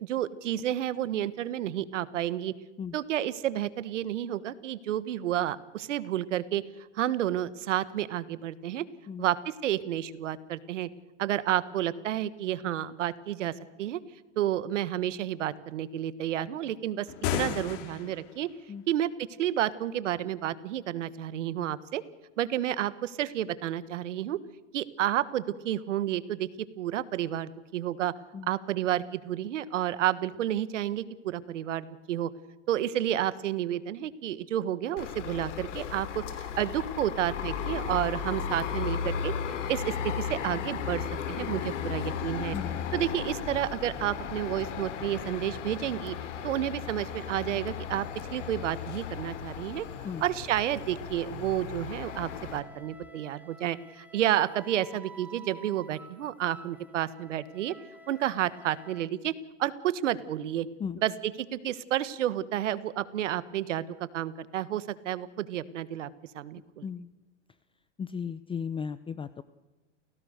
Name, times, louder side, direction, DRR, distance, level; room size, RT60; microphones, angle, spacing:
voice 1, 0.0-2.5 2.9-6.6 6.9-8.9 9.2-10.9 11.2-14.0 14.4-17.1 17.3-18.5 18.9-19.1 19.4-22.0 22.4-24.4 24.7-26.5 26.8-28.1 28.5-32.3 32.7-39.3 39.7-42.6 42.9-46.1 46.4-49.9 50.2-57.7 58.1-60.7 61.0-61.1 61.5-63.9 64.1-66.1 66.3-66.8, right 12 dB, 80° right, 16 dB, 1.5 m, -30 dB
sound 1, 17.1-18.4, left 9 dB, 55° left, 3.0 m, -32 dB
sound 2, 35.0-52.6, left 7 dB, 80° left, 3.6 m, -35 dB
Wind instrument woodwind instrument, 52.0-59.1, right 2 dB, 5° right, 2.1 m, -50 dB
voice 2, 68.0-69.4, left 6 dB, 15° left, 14 dB, 0.6 m, -36 dB
29.5 x 17.0 x 6.7 m, 1.1 s
hypercardioid pair, 120°, 36 cm